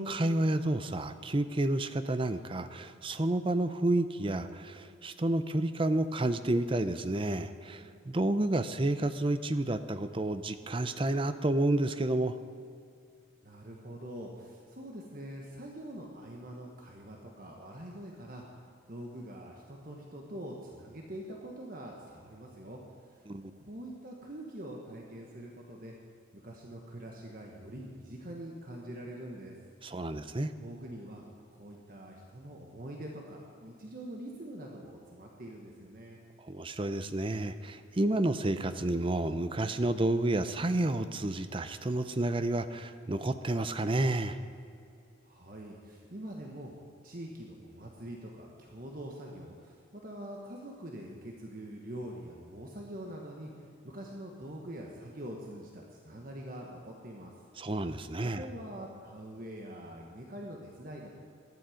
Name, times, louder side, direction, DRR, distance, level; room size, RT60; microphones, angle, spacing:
voice 1, 0.0-12.4 23.3-23.5 29.8-30.5 36.4-44.4 57.6-58.4, right 1 dB, 25° right, 11 dB, 0.6 m, -30 dB
voice 2, 13.4-18.4 18.9-23.3 23.5-25.9 26.3-29.6 30.5-31.2 31.5-36.2 45.2-46.7 47.0-57.3 58.2-61.1, right 1 dB, 45° right, 0 dB, 1.5 m, -44 dB
17.5 x 12.5 x 5.1 m, 2.5 s
head